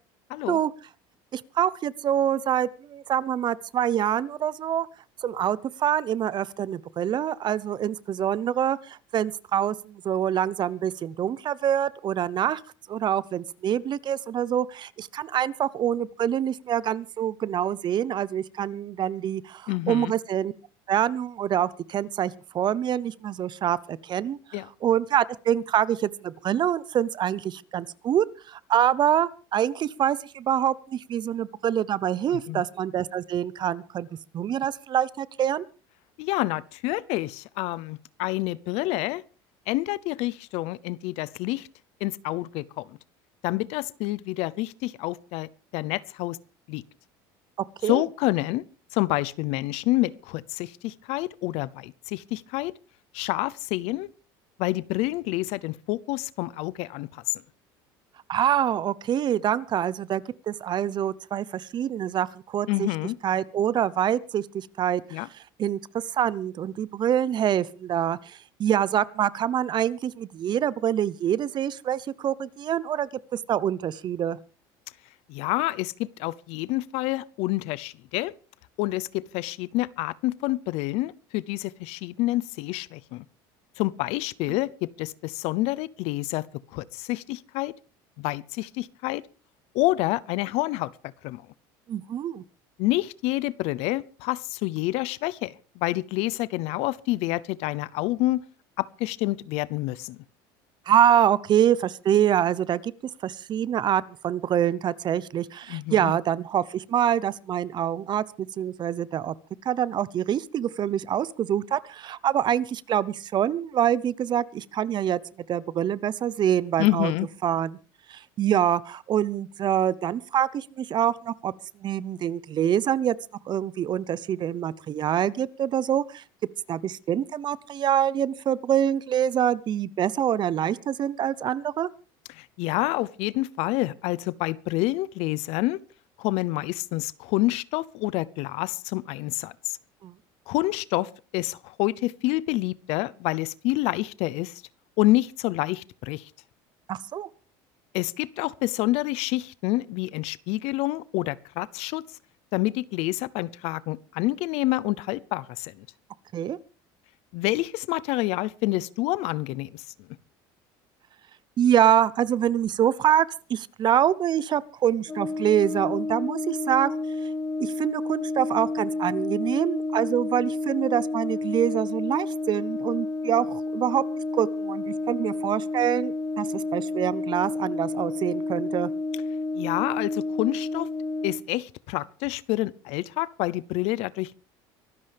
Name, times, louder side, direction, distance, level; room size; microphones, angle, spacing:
voice 1, 1.3-4.9 5.2-12.6 12.9-20.5 20.9-24.4 24.8-34.1 34.3-35.6 47.8-48.0 58.3-62.9 63.2-65.8 66.1-74.4 91.9-92.4 100.9-102.9 103.2-109.3 109.6-115.2 115.5-117.1 117.4-117.8 118.1-121.5 121.8-123.2 123.5-126.2 126.7-131.9 140.0-140.1 146.9-147.3 156.3-156.6 161.6-167.0 167.6-174.0 174.3-178.9, right 10 dB, 40° right, 0.8 m, -25 dB
voice 2, 19.7-20.1 24.5-24.7 32.3-32.6 36.2-39.2 39.7-41.7 42.0-43.0 43.4-46.4 46.7-46.8 47.8-48.6 48.9-52.7 53.1-54.1 54.6-57.4 62.7-63.2 65.1-65.3 75.3-78.3 78.8-83.2 83.8-86.5 86.7-87.7 88.2-89.2 89.7-90.9 91.2-91.4 92.8-98.4 98.8-100.2 105.7-106.1 116.8-117.3 132.4-135.8 136.2-139.8 140.5-144.6 145.0-146.2 147.9-152.0 152.5-155.9 157.3-159.8 179.5-180.9 181.2-184.3, left 18 dB, 70° left, 0.7 m, -28 dB
Brass instrument, 165.1-181.5, left 2 dB, 25° left, 1.7 m, -30 dB
24.0 x 13.0 x 3.5 m
supercardioid pair, 105°, 11 cm